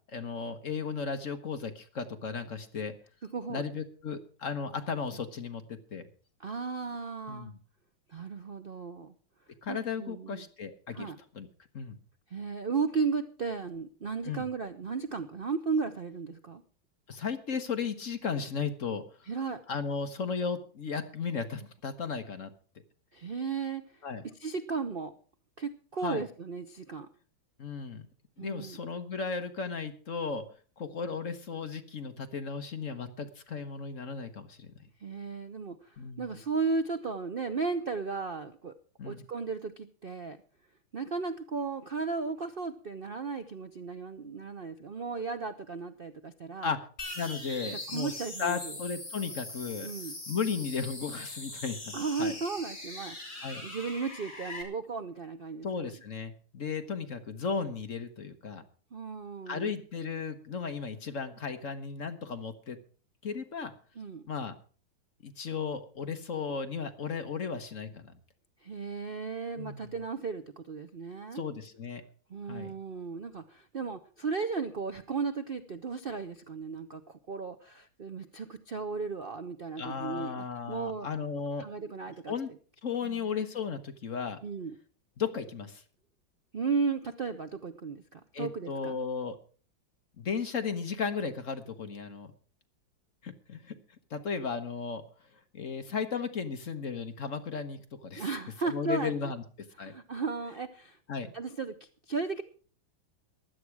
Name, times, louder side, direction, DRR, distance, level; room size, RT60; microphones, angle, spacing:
voice 1, 0.1-2.9 3.5-6.1 7.3-7.5 9.6-11.5 11.7-12.0 14.2-14.5 17.1-19.0 19.7-22.5 24.0-24.2 26.0-26.2 27.6-28.0 28.4-30.4 30.8-34.7 36.0-36.3 39.0-39.2 46.6-46.8 47.2-48.1 48.4-49.9 50.3-51.9 52.2-52.3 53.4-53.6 55.6-58.6 59.5-62.8 63.2-63.7 64.3-64.5 65.2-68.1 69.6-69.9 71.3-72.0 72.5-72.7 79.8-81.6 82.3-82.5 82.8-84.4 85.2-85.8 88.3-89.4 90.2-92.3 93.2-93.7 94.1-95.0 95.5-98.3 98.6-99.4 99.8-99.9 101.1-101.3, left 5 dB, 45° left, 8 dB, 1.3 m, -35 dB
voice 2, 3.3-3.6 6.4-7.5 8.1-9.1 9.7-10.5 10.9-11.2 12.3-16.6 19.3-19.6 23.1-25.1 25.6-27.1 28.4-28.8 35.0-38.7 39.0-40.4 40.9-46.7 47.7-48.8 49.8-50.1 51.9-56.0 58.9-59.7 64.0-64.2 68.6-71.4 72.3-81.1 81.6-82.3 83.0-83.3 84.4-84.8 86.5-89.0 98.2-99.1 99.8-101.0 101.3-102.4, right 4 dB, 80° right, 10 dB, 0.5 m, -35 dB
sound 1, 47.0-54.6, left 2 dB, 20° left, 3.6 m, -41 dB
16.0 x 11.5 x 4.8 m, 0.40 s
omnidirectional pair, 2.2 m